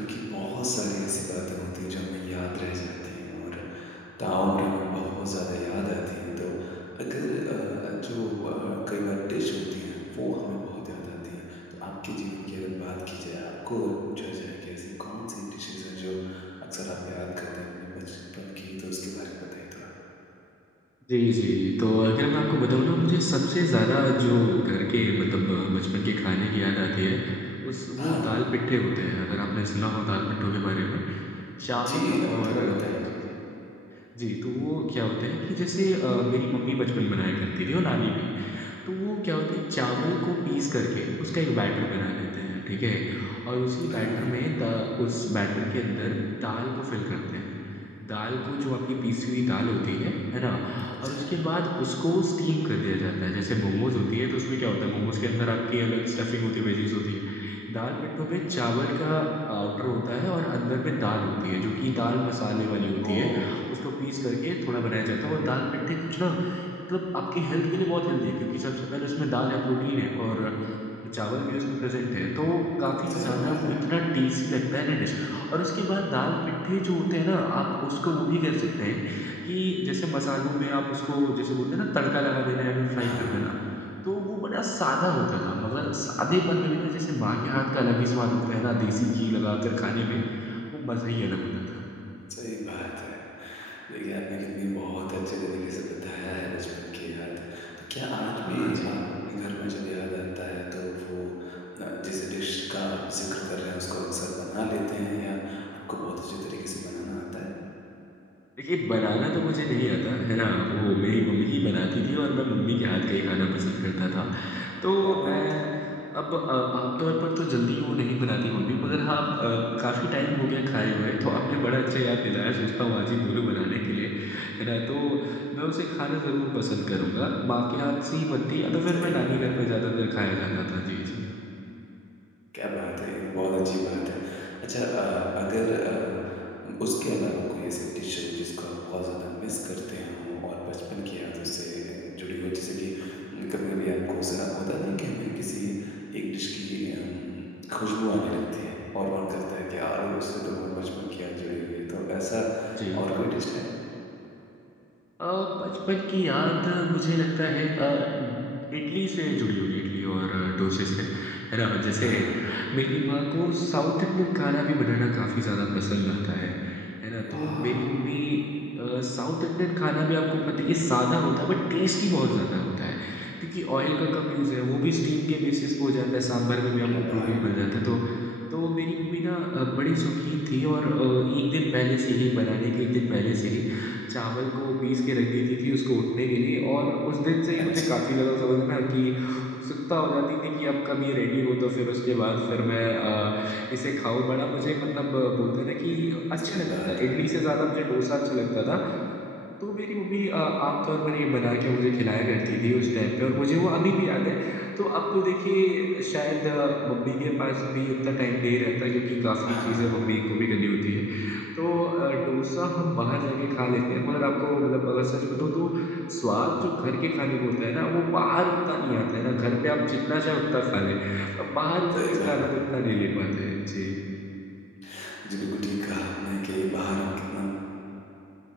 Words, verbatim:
क्योंकि बहुत सारी ऐसी बातें होती हैं जो हमें याद रह जाती हैं और ताउम्र हमें बहुत ज़्यादा याद आती हैं। तो अगर अ, जो अ, कई बार डिश होती हैं वो हमें बहुत याद आती हैं। तो आपके जीवन की अगर बात की जाए, आपको पूछा जाए कि ऐसी कौन-सी डिशेज़ हैं जो अक्सर आप याद करते हैं अपने बचपन की, तो उसके बारे में बताइए थोड़ा? जी, जी। तो अगर मैं आपको बताऊँ ना मुझे सबसे ज़्यादा जो घर के मतलब बचपन के खाने की याद आती है, उस वो हाँ। दाल-पिट्ठे होते हैं। अगर आपने सुना हो दाल-पिट्ठों के बारे में। जी, चावल अ, और थोड़ा बताइए। जी, जी। जी, तो वो क्या होता है कि जैसे अ, मेरी मम्मी बचपन में बनाया करती थी और नानी भी। तो वो क्या होता है चावल को पीस करके उसका एक बैटर बना लेते हैं, ठीक है? और उसी बैटर हाँ। में द उस बैटर के अंदर दाल को फ़िल करते हैं। दाल को जो आपकी पीसी हुई दाल होती है, है ना? और अच्छा। उसके बाद उसको स्टीम कर दिया जाता है। जैसे मोमोज़ होती है तो उसमें क्या होता है मोमोज़ के अंदर आपकी अलग स्टफिंग होती है, वेजीज़ होती है। दाल-पिट्ठों में चावल का आउटर होता है और अंदर में दाल होती है, जो कि दाल मसाले वाली होती है। ओह! उसको पीस करके थोड़ा बनाया जाता है और दाल-पिट्ठे कुछ ना मतलब आपकी हेल्थ के लिए बहुत हेल्दी है क्योंकि सबसे पहले उसमें दाल है, प्रोटीन है और चावल भी उसमें प्रेज़ेंट है। तो काफ़ी सही ज़्यादा बात वो है। इतना टेस्टी लगता है ना डिश और उसके बाद दाल-पिट्ठे जो होते हैं ना, आप उसको वो भी कर सकते हैं कि जैसे मसालों में आप उसको जैसे बोलते हैं ना तड़का लगा देना या फिर फ्राई कर हाँ। देना। तो वो बड़ा सादा होता था मगर सादेपन में भी ना जैसे माँ के हाथ का अलग ही स्वाद होता है ना, देसी घी लगाकर खाने में, वो मज़ा ही अलग होता था। सही बात है। देखिए, आपने कितनी बहुत अच्छे तरीके से बताया है बचपन की याद। तो क्या आज भी हाँ जी। आपको अपने घर में जब याद आता है तो वो अ, जिस डिश का आप ज़िक्र कर रहे हैं उसको अक्सर बना लेते हैं या आपको बहुत अच्छे तरीके से बनाना आता है? देखिए, बनाना तो मुझे नहीं आता, है ना? वो मेरी मम्मी ही बनाती थी और मैं मम्मी के हाथ का ही खाना पसंद करता था। तो क्या बात है! मैं अब अ, आम तौर पर तो जल्दी वो नहीं बनाती मम्मी मगर हाँ अ, काफ़ी टाइम हो गया खाए हुए, तो आपने बड़ा अच्छा याद दिलाया, सोचता हूँ आज ही बोलूँ बनाने के लिए, है ना? तो मैं उसे खाना ज़रूर पसंद करूँगा, माँ के हाथ से ही बनती या तो फिर मैं सही नानी बात घर पे है। ज़्यादातर खाया जाता था। जी, जी। क्या बात है! ये तो बहुत अच्छी बात है। अच्छा, अ, अगर अ, उसके अलावा कोई ऐसी डिश हो जिसको आप बहुत ज़्यादा मिस करते हों और बचपन की यादों से अ, जुड़ी हो जैसे कि उम, कभी-कभी आपको ऐसा होता नहीं है कि हमें किसी एक डिश की अम, खुशबू आने लगती है और मन करता है कि अरे! उससे तो बहुत बचपन की याद जुड़ी हुई है। तो ऐसा जी। और कोई डिश है? अ, बचपन की याद मुझे लगता है अ, इडली से जुड़ी होगी, इडली और डोसे से, है ना? जैसे हाँ। मेरी माँ को साउथ इंडियन खाना भी बनाना काफ़ी ज़्यादा पसंद आता है, है ना? तो मेरी वॉव! मम्मी अ, साउथ इंडियन खाना भी आपको पता ही है सादा होता है बट टेस्टी बहुत ज़्यादा होता है, क्योंकि ऑयल का कम यूज़ है, वो भी स्टीम के बेसिस पे हो जाता है, सांभर में भी क्या आपको बात प्रोटीन मिल है! जाता है। तो तो मेरी मम्मी ना अ, बड़ी शौकीन थी और अ, एक दिन पहले से ही बनाने के एक दिन पहले से ही चावल को पीस के रख देती थी उसको उठने के लिए और उस दिन से ही मुझे अच्छा। काफ़ी ज़्यादा समझ ना कि उत्सुकता हो जाती थी कि अब कब ये रेडी हो तो फिर उसके बाद फिर मैं अ, इसे खाऊँ। बड़ा मुझे मतलब अ, बोलते हैं ना कि अच्छा सही लगता था। बात है। इडली से ज़्यादा मुझे डोसा अच्छा लगता था। तो मेरी मम्मी अ, आम तौर पर ये बना के मुझे खिलाया करती थी उस टाइम पे और मुझे वो अभी भी याद है। तो अब तो देखिए शायद अ, मम्मी के पास भी उतना टाइम नहीं रहता क्योंकि काफ़ी चीज़ें हाँ। मम्मी को भी करनी होती है। तो अ, डोसा हम बाहर जाके खा लेते हैं मगर आपको मतलब अगर सच बताऊँ तो स्वाद जो घर के खाने में होता है ना, वो बाहर उतना नहीं आता है ना, घर पे आप जितना चाहे उतना खा लें। अब बाहर वो सही चीज़ का बात आनंद है। उतना नहीं ले पाते हैं। जी। जी, बिल्कुल ठीक कहा आपने कि बाहर हम कितना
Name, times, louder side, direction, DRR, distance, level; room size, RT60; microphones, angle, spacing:
voice 1, 0.0-19.9 28.0-28.4 31.7-33.4 43.9-44.4 51.0-51.3 63.0-63.4 73.1-73.8 83.0-83.4 92.4-107.5 115.0-115.6 128.9-129.6 132.5-153.6 162.0-162.3 167.2-167.8 176.8-177.3 187.7-188.0 196.5-197.1 209.5-209.9 221.9-222.6 224.8-227.5, left 1 dB, 35° left, -2 dB, 1.5 m, -32 dB
voice 2, 21.1-31.3 31.6-32.7 34.1-47.6 48.0-83.5 84.0-91.8 98.4-98.9 108.6-115.7 116.1-131.2 152.8-153.0 155.2-158.4 158.7-168.4 168.8-199.0 199.6-221.9 222.2-224.0, left 1 dB, 10° left, 0 dB, 1.0 m, -26 dB
9.8 x 8.9 x 4.5 m, 2.8 s
head